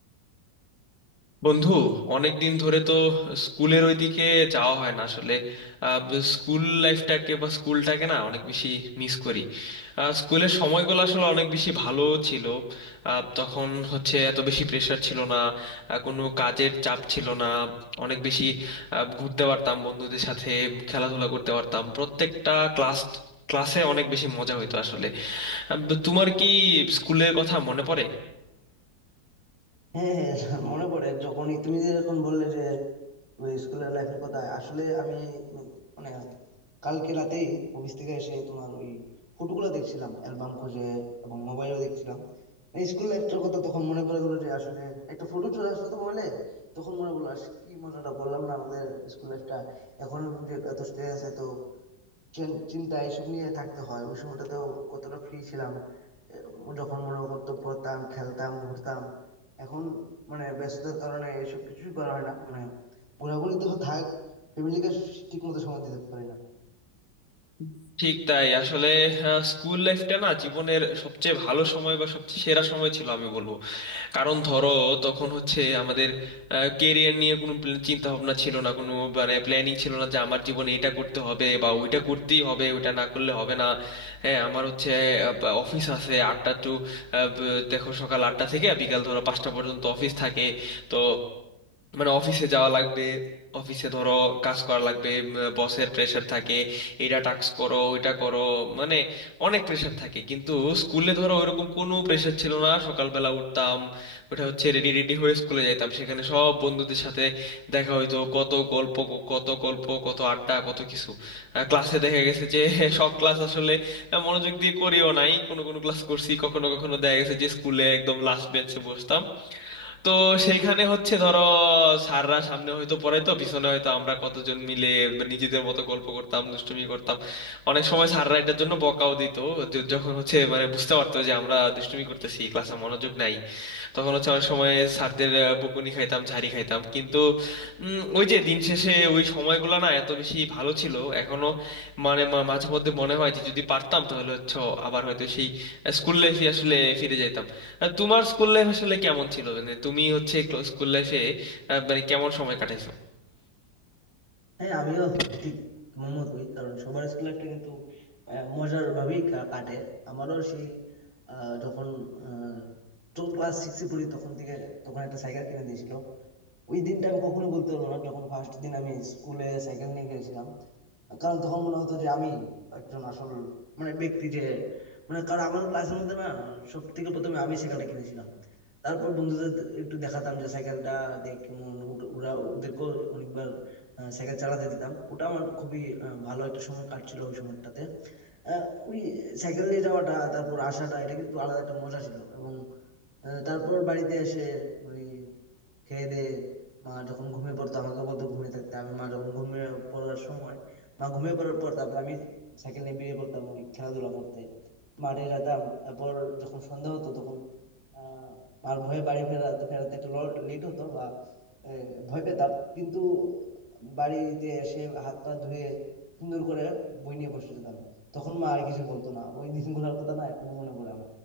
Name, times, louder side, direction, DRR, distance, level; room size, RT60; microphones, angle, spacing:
voice 1, 1.4-17.7 18.0-23.1 23.5-28.1 67.6-67.7 68.0-91.2 91.9-93.2 93.5-152.9, left 2 dB, 55° left, 3 dB, 2.9 m, -25 dB
voice 2, 29.9-32.8 33.4-35.7 36.0-36.3 36.8-39.0 39.4-42.2 42.7-46.4 46.8-49.7 50.0-51.6 52.3-55.8 56.3-59.1 59.6-60.0 60.3-62.7 63.2-64.1 64.6-66.4 154.6-155.5 155.9-160.8 161.3-162.7 163.2-166.0 166.7-170.5 171.1-173.5 173.8-178.3 178.8-183.6 184.0-188.1 188.4-192.6 193.2-195.3 195.9-196.4 196.8-200.6 201.0-202.2 202.6-204.5 205.0-207.4 207.9-208.4 208.6-211.1 211.6-213.4 213.8-215.8 216.2-217.8 218.1-221.0, equal, 30° right, 0 dB, 7.3 m, -32 dB
25.5 x 23.5 x 9.2 m, 0.91 s
omnidirectional pair, 2.0 m